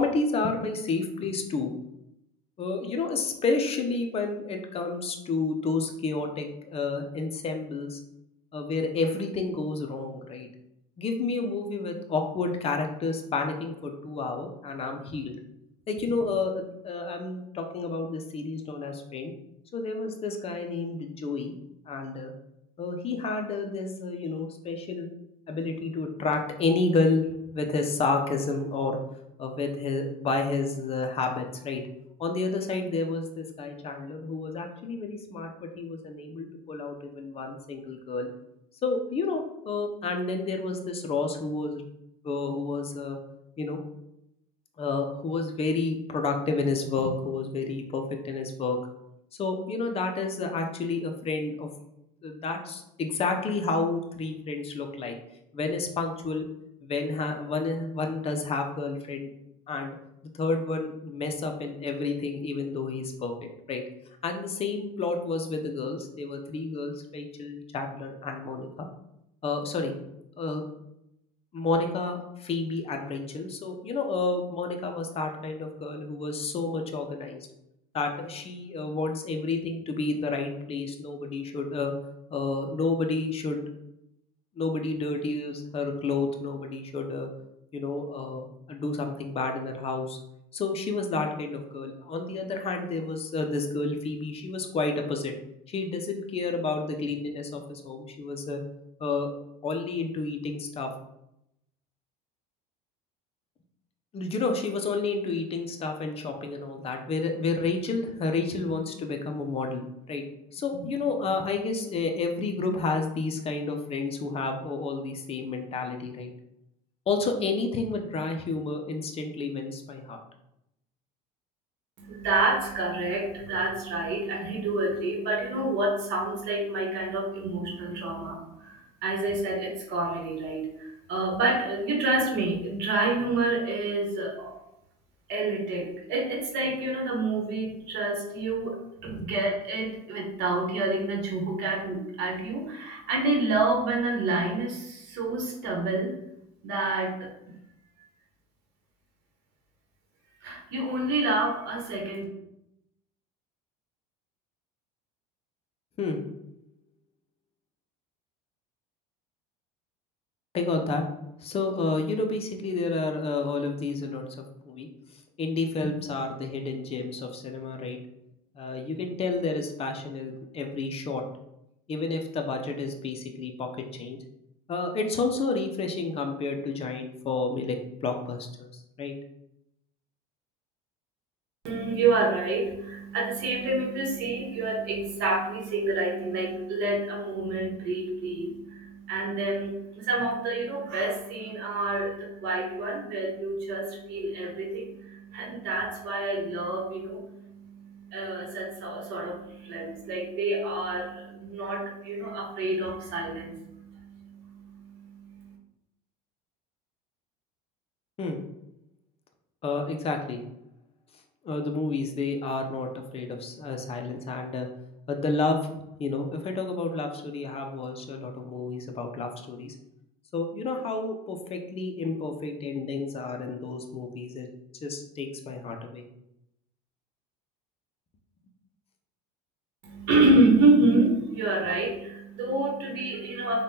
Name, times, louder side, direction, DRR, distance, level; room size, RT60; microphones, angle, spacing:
voice 1, 0.0-1.7 2.6-8.0 8.5-10.5 11.0-15.3 15.9-19.3 19.7-21.5 21.9-22.3 22.8-25.1 25.5-29.0 29.4-31.8 32.2-38.3 38.8-41.8 42.2-43.2 43.6-43.8 44.8-48.8 49.4-51.7 52.2-55.2 55.5-56.5 56.8-59.3 59.7-60.0 60.2-63.8 64.2-68.9 69.4-69.9 70.4-70.6 71.5-77.5 77.9-81.9 82.3-83.7 84.6-87.3 87.7-90.2 90.5-95.3 95.7-98.6 99.0-99.3 99.6-100.9 104.1-110.2 110.5-116.3 117.1-120.2 139.2-139.3 156.0-156.2 160.5-161.0 161.4-164.2 164.6-164.9 165.4-168.0 168.6-171.2 171.9-174.2 174.7-178.7 179.0-179.1 208.2-208.4 209.6-210.4 211.4-214.7 215.1-219.7 220.3-224.5 224.8-226.0, left 3 dB, 30° left, 5 dB, 0.5 m, -30 dB
voice 2, 122.0-134.6 135.3-146.2 146.6-147.6 150.4-152.2 181.6-205.6 229.8-233.6, right 2 dB, 60° right, -1 dB, 1.0 m, -28 dB
3.3 x 2.2 x 2.7 m, 0.82 s
supercardioid pair, 100°, 21 cm